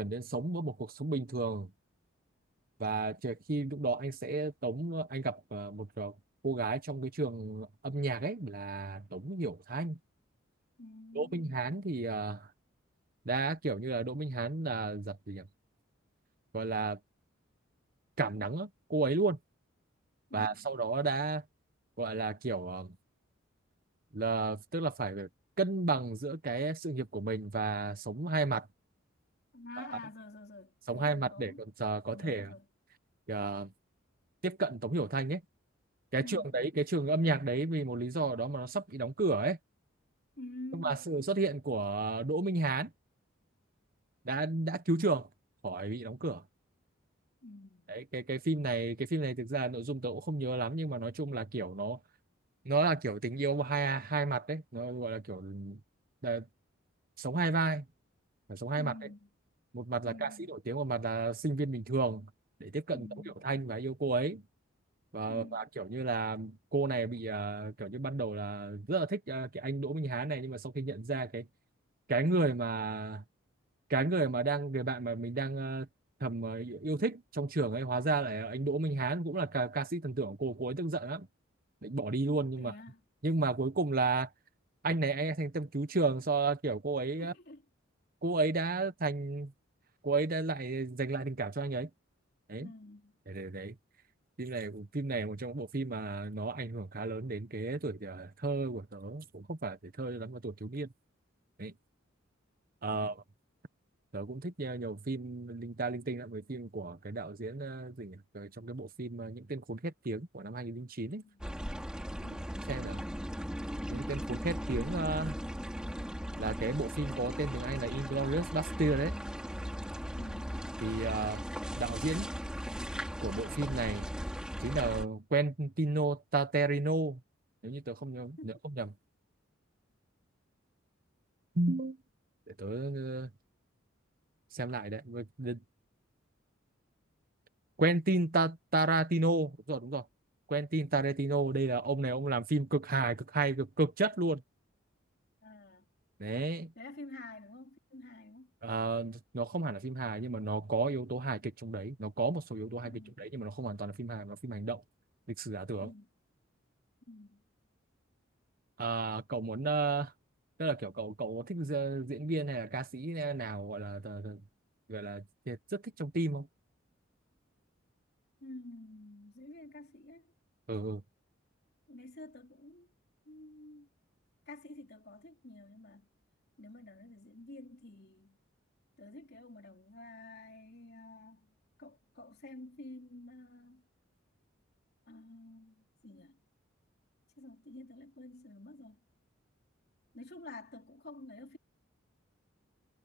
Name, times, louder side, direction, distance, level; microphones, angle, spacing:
voice 1, 0.0-1.7 2.8-6.1 6.4-10.0 11.1-12.5 13.2-15.5 16.5-17.0 18.2-19.4 20.3-21.4 22.0-23.0 24.1-25.3 25.6-28.7 29.8-29.9 30.9-32.5 33.3-33.7 34.4-35.4 36.1-39.6 40.7-42.9 44.2-45.3 45.6-46.4 47.9-52.0 52.6-55.8 56.2-56.5 57.2-57.8 58.5-58.9 59.7-62.3 62.6-64.4 65.1-71.5 72.1-73.2 73.9-75.9 76.2-81.3 81.8-82.7 83.2-84.3 84.8-87.3 88.2-89.5 90.0-91.9 92.5-92.7 93.3-93.7 94.4-100.9 101.6-101.7 102.8-103.2 104.1-111.2 112.7-113.0 113.9-115.4 116.4-119.1 120.8-121.4 121.7-122.3 123.2-124.1 124.6-127.2 127.6-128.9 131.5-132.0 132.5-133.3 134.5-135.6 137.8-140.1 140.5-144.4 146.2-146.7 148.6-154.8 155.3-155.9 158.8-160.1 160.6-164.4 164.9-166.5 170.7-171.0, right 3 dB, 45° right, 1.1 m, -33 dB
voice 2, 10.8-11.5 20.3-20.7 29.5-31.6 32.1-32.6 36.2-36.5 40.4-41.0 47.4-47.9 58.8-59.3 60.0-60.5 62.9-63.4 65.3-65.7 82.6-83.0 87.2-87.6 92.6-93.2 111.2-111.4 112.2-112.5 120.1-120.6 128.4-128.5 145.4-145.9 146.8-148.5 152.8-153.2 155.8-156.1 157.1-157.4 168.4-170.3 171.9-172.9 173.2-173.9 174.5-176.1 176.6-178.4 179.0-181.5 181.8-183.8 185.1-186.4 187.4-189.0 190.1-191.6, left 2 dB, 50° left, 3.4 m, -49 dB
water flow between rolls, 111.4-125.1, equal, 5° right, 3.4 m, -38 dB
head